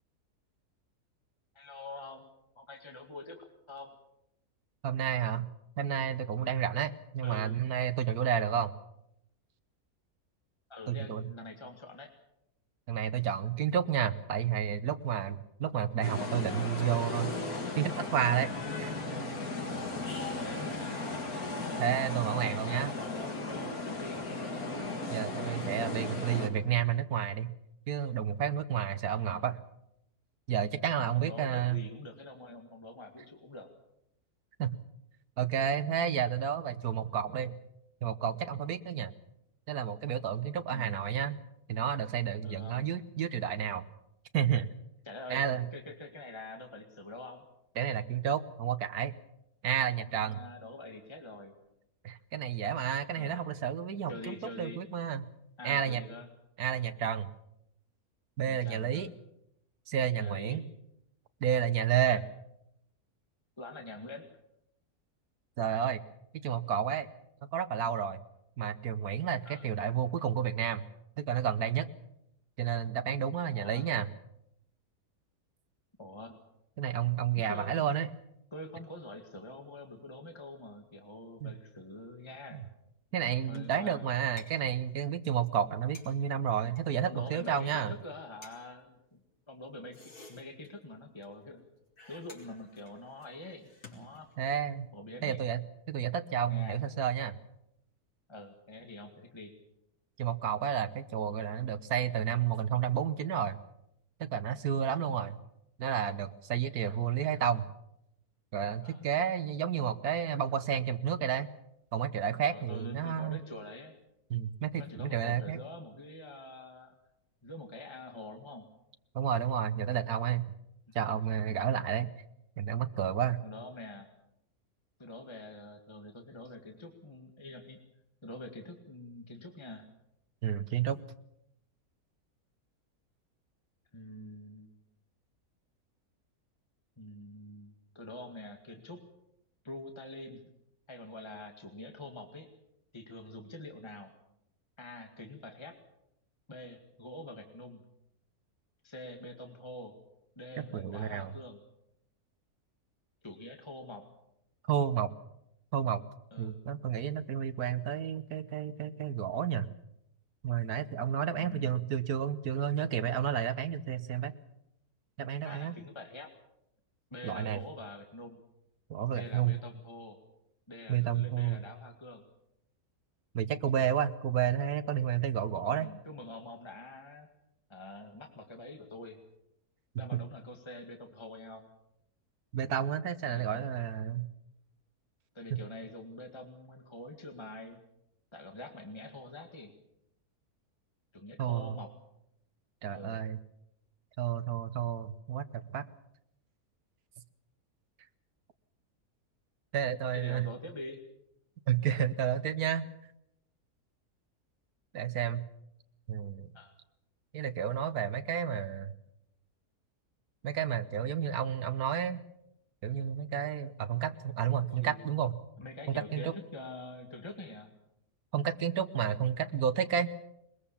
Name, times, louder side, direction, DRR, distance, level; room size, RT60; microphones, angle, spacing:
voice 1, 1.5-3.9 7.2-7.6 10.7-12.1 17.6-18.3 20.4-21.3 22.2-24.3 29.1-29.5 31.1-33.7 40.7-41.0 42.4-42.8 45.1-47.4 49.8-51.6 53.1-53.5 54.1-54.8 55.6-56.3 58.5-59.2 60.2-60.6 62.1-62.2 63.6-64.3 69.4-69.7 73.5-73.9 76.0-76.4 77.4-77.9 78.5-82.6 83.5-84.1 87.1-90.0 90.3-91.6 92.1-94.3 94.9-95.5 96.5-96.8 98.3-99.5 108.8-109.1 112.4-114.0 114.8-117.0 117.4-118.7 120.9-121.1 123.4-124.1 125.0-127.8 128.2-129.9 133.9-134.7 137.0-139.0 139.6-140.4 140.9-142.5 142.9-144.1 144.8-145.7 146.5-147.8 148.8-150.0 150.4-151.6 153.2-154.0 156.3-156.6 161.4-161.7 165.4-166.3 167.1-168.4 169.1-170.2 170.7-172.3 175.7-177.3 177.7-179.2 180.0-181.7 183.3-183.8 185.3-187.8 188.3-189.7 191.1-191.9 192.9-193.2 200.1-201.0 206.5-206.8 214.7-215.0 215.6-217.7, left 1 dB, 20° left, 4 dB, 1.9 m, -46 dB
voice 2, 4.8-5.5 5.8-8.7 10.9-11.3 12.9-17.3 17.8-18.5 18.8-18.9 21.8-22.9 25.1-27.5 27.9-29.6 30.5-31.8 34.6-34.8 35.4-37.5 38.0-39.1 39.7-41.4 41.7-43.9 44.3-44.7 45.3-45.7 47.8-49.2 49.6-50.4 52.0-55.3 55.6-56.0 56.6-57.3 58.4-59.1 59.9-60.6 61.4-62.2 65.6-66.0 66.3-67.1 67.4-68.2 68.6-70.9 71.2-71.9 72.6-74.1 76.8-78.1 81.4-81.5 82.5-82.6 83.1-87.9 94.4-94.9 95.2-97.4 100.2-103.6 104.2-105.4 105.8-107.6 108.5-111.5 111.9-113.4 114.3-115.6 119.1-120.5 120.9-122.1 122.6-123.4 130.4-131.0 150.7-151.3 154.7-155.1 155.7-156.0 156.4-159.7 160.4-164.3 165.2-165.7 167.2-167.6 168.9-169.6 170.9-171.6 173.3-175.9 180.1-180.2 182.5-184.3 185.5-185.6 191.4-191.8 192.8-193.4 194.2-195.8 199.7-200.5 201.7-202.9 204.9-205.4 206.1-206.5 207.3-208.9 210.4-212.2 212.8-215.3 216.1-216.3 218.3-220.1, right 9 dB, 75° right, 12 dB, 1.5 m, -31 dB
sound 1, 16.0-26.5, left 2 dB, 70° left, 3.2 m, -36 dB
sound 2, 83.5-84.1 84.3-84.5 84.8-84.9 85.2-85.3 85.4-85.6 85.9-86.9 87.5-87.7 88.0-88.1 88.4-88.6 89.7-91.0 91.2-91.3 91.5-91.7 92.0-94.6, left 2 dB, 90° left, 4.2 m, -53 dB
21.5 x 21.0 x 7.2 m, 0.80 s
omnidirectional pair, 1.6 m